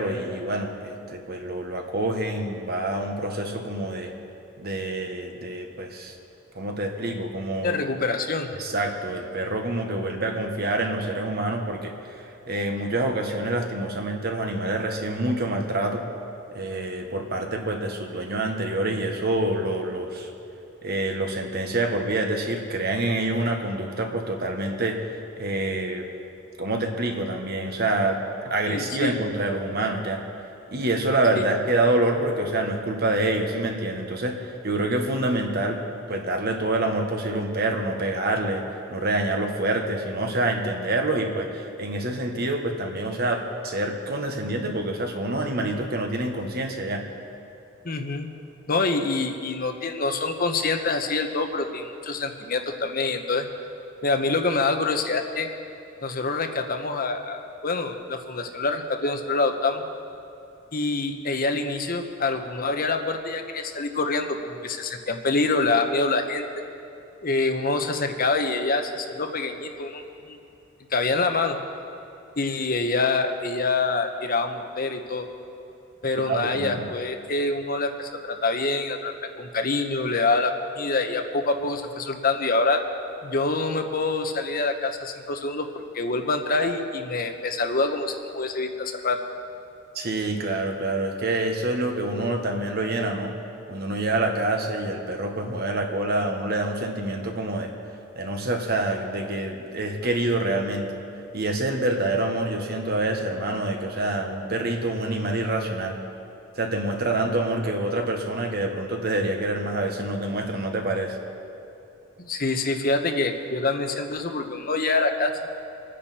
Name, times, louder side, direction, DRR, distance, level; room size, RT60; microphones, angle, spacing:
voice 1, 0.0-4.1 4.6-6.1 6.5-7.8 8.6-16.0 16.5-20.3 20.8-25.1 25.4-26.0 26.6-28.2 28.5-30.2 30.7-38.6 38.9-47.0 76.2-76.8 89.9-93.4 93.7-97.7 98.1-100.9 101.3-106.0 106.6-111.2, right 2 dB, 50° right, 3 dB, 1.5 m, -26 dB
voice 2, 7.6-8.5 28.7-29.2 31.3-31.4 47.8-48.3 48.7-53.5 54.0-55.5 56.0-59.8 60.7-66.4 67.2-70.4 70.9-71.6 72.4-75.3 76.0-79.1 79.4-82.8 83.2-89.2 112.2-115.4, left 3 dB, 45° left, 6 dB, 1.1 m, -26 dB
25.5 x 10.0 x 4.4 m, 2.7 s
head